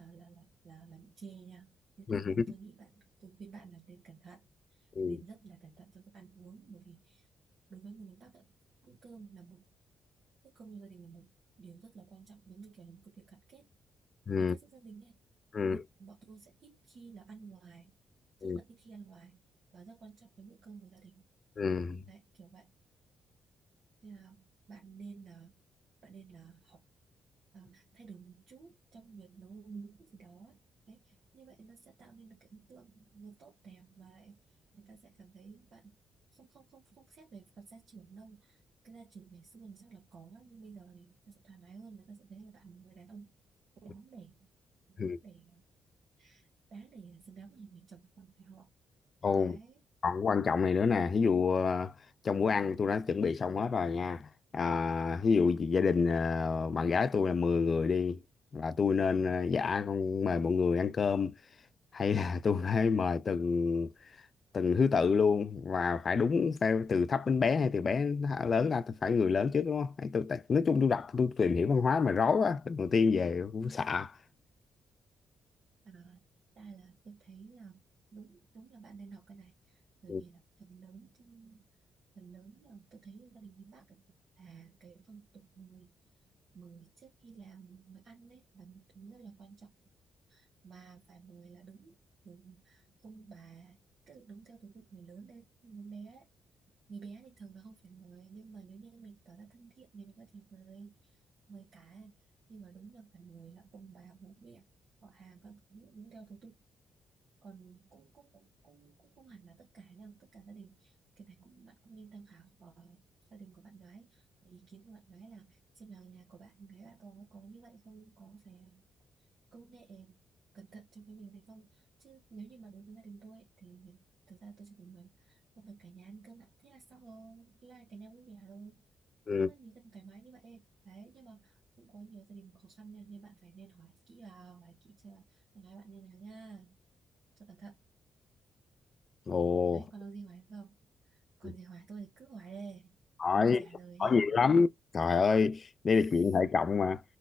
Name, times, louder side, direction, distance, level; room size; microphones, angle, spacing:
voice 1, 0.0-7.3 7.7-8.5 8.8-9.7 10.4-13.7 14.4-15.2 15.6-18.0 18.4-19.4 19.7-21.2 22.1-22.7 24.0-25.6 26.0-26.9 27.5-30.6 30.9-35.9 36.3-43.3 43.8-44.5 44.9-45.6 46.2-48.7 49.3-49.8 75.8-76.2 76.5-77.8 78.1-81.7 82.1-84.0 84.4-85.9 86.5-89.7 90.3-92.0 92.2-93.8 94.1-96.3 96.9-101.2 101.5-104.7 105.0-106.6 107.4-113.0 113.3-118.9 119.5-120.2 120.5-128.8 129.3-136.8 137.4-137.8 139.7-140.8 141.0-143.0 143.4-144.2 145.9-146.3, right 5 dB, 65° right, 0.9 m, -52 dB
voice 2, 2.1-2.4 5.0-5.2 14.3-14.6 15.5-15.8 18.4-18.6 21.6-22.0 45.0-45.2 49.2-49.6 50.0-51.9 52.2-58.2 58.5-61.4 61.9-63.9 64.5-74.1 80.1-80.2 129.3-129.5 139.3-139.8 143.2-143.7 144.0-144.7 144.9-147.0, left 5 dB, 45° left, 0.3 m, -28 dB
3.9 x 2.1 x 2.3 m
cardioid pair, 70°, 0 cm